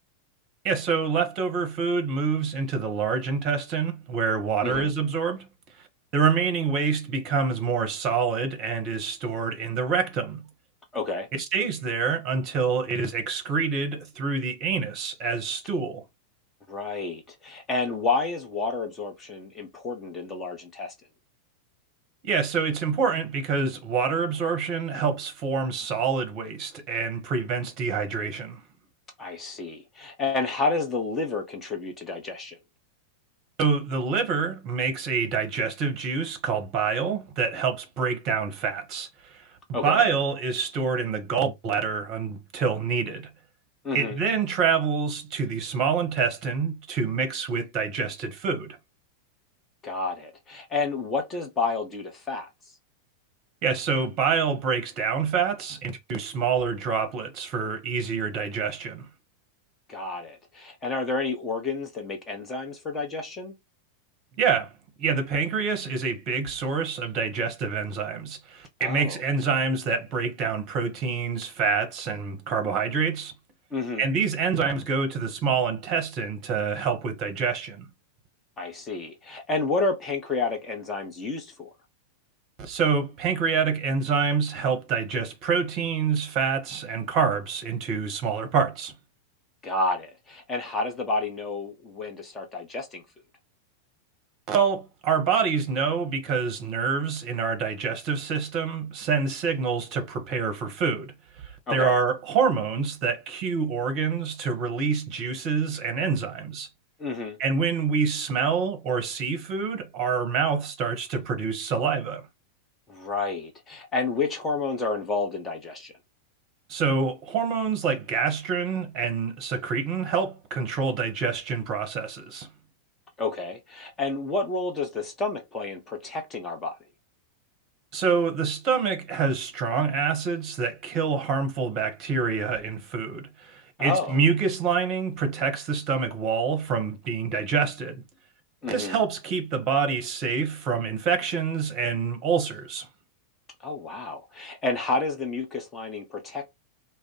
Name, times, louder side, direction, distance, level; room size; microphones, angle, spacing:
voice 1, 0.6-5.5 6.1-10.4 11.3-16.0 22.2-28.6 33.6-39.4 39.8-43.3 43.9-48.8 53.6-59.1 64.4-64.7 65.0-73.3 74.0-77.9 82.6-88.9 94.5-101.1 101.4-106.7 107.4-112.2 116.7-122.5 127.9-138.0 138.7-142.9, right 5 dB, 35° right, 0.8 m, -26 dB
voice 2, 4.6-4.9 10.9-11.3 16.7-20.9 29.2-32.6 39.7-40.0 43.8-44.2 49.8-52.5 59.9-63.5 68.8-69.2 73.7-74.1 78.6-81.7 89.6-93.0 101.7-101.9 107.0-107.4 112.9-115.9 123.2-126.8 133.8-134.2 138.6-139.0 143.6-146.5, left 3 dB, 20° left, 1.0 m, -30 dB
2.5 x 2.1 x 3.7 m
figure-of-eight pair, 90°, 0 cm